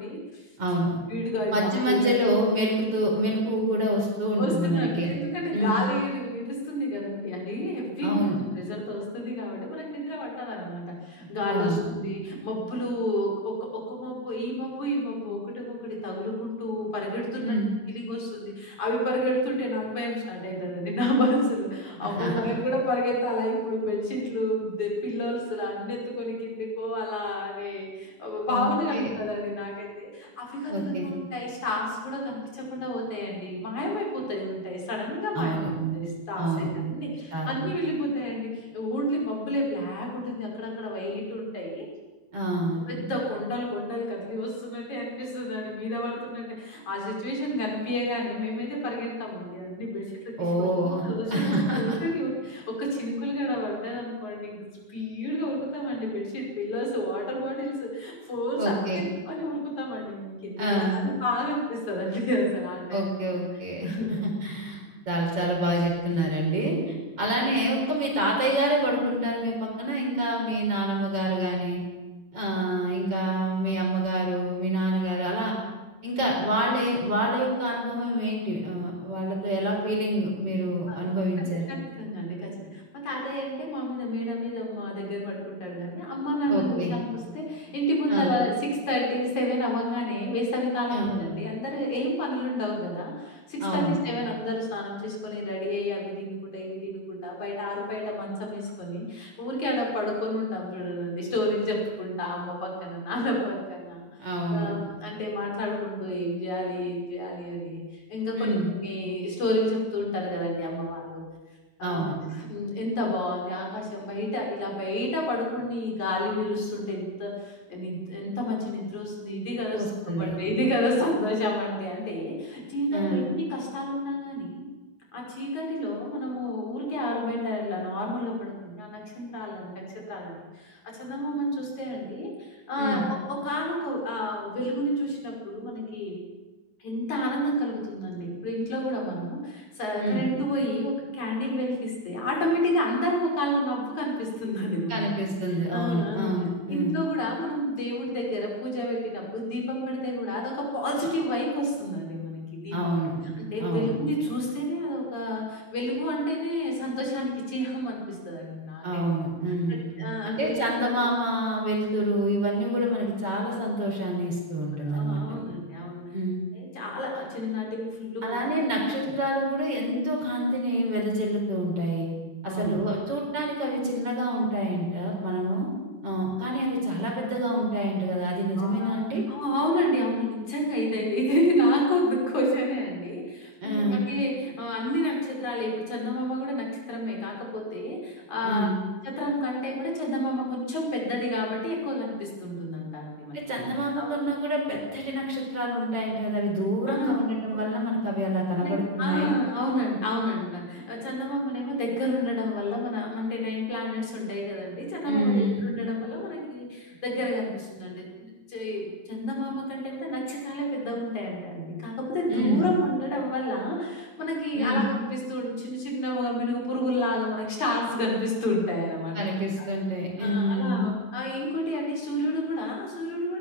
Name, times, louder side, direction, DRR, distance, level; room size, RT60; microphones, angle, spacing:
voice 1, 0.0-0.4 1.1-2.1 4.4-17.6 17.9-41.9 42.9-63.1 63.8-64.3 80.9-81.1 81.4-107.8 108.1-111.2 111.8-112.0 112.3-124.6 125.1-129.8 130.1-136.2 136.8-146.3 146.7-152.9 153.4-159.0 159.5-161.0 164.8-166.0 166.5-168.4 169.0-169.1 172.4-172.8 178.6-179.0 179.3-188.7 189.0-193.4 194.0-194.1 196.9-197.2 197.5-197.6 198.6-208.8 209.1-219.7 220.2-223.4, left 1 dB, 60° left, -1 dB, 6.7 m, -30 dB
voice 2, 0.6-1.0 1.5-5.1 5.5-5.8 8.0-8.4 11.5-11.8 17.4-17.7 22.0-22.4 28.5-29.1 30.7-31.1 35.4-35.7 36.4-36.7 37.3-37.5 42.3-42.8 50.4-52.0 58.6-59.0 60.6-61.1 62.9-64.8 65.1-71.8 72.3-75.5 76.0-81.7 86.5-86.9 88.1-88.3 90.9-91.1 93.6-94.0 104.2-104.8 108.4-108.7 111.8-112.2 119.7-120.4 122.9-123.3 132.8-133.0 140.0-140.2 144.9-147.0 152.7-153.2 153.6-153.9 158.8-159.9 160.2-165.2 166.1-166.4 168.2-172.1 172.4-175.7 176.0-179.2 183.6-184.0 188.4-188.7 193.3-199.3 205.1-205.6 212.3-212.7 214.5-214.9 219.1-220.9, right 1 dB, 45° right, -1 dB, 5.5 m, -27 dB
20.5 x 18.5 x 7.4 m, 1.2 s
omnidirectional pair, 3.8 m